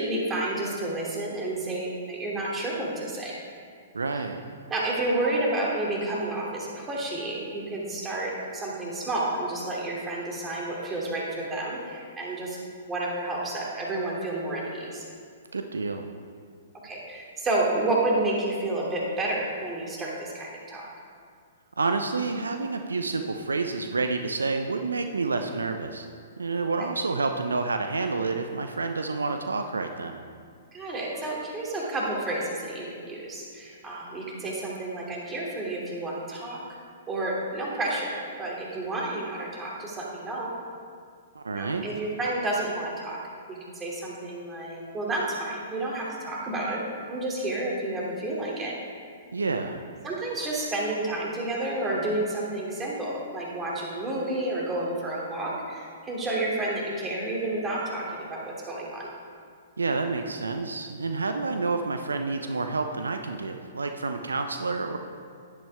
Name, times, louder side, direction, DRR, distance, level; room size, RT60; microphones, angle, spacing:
voice 1, 0.0-3.3 4.7-12.6 12.9-15.0 16.8-20.9 26.8-26.9 30.7-36.6 37.1-40.5 41.5-43.2 43.5-46.8 47.1-48.8 50.0-59.1, right 2 dB, 20° right, -3 dB, 2.8 m, -30 dB
voice 2, 3.9-4.4 15.5-16.1 21.8-26.1 26.4-30.2 41.3-41.8 49.3-49.8 59.8-65.0, right 3 dB, 80° right, 6 dB, 0.6 m, -29 dB
10.5 x 10.5 x 3.5 m, 2.1 s
figure-of-eight pair, 115°, 0 cm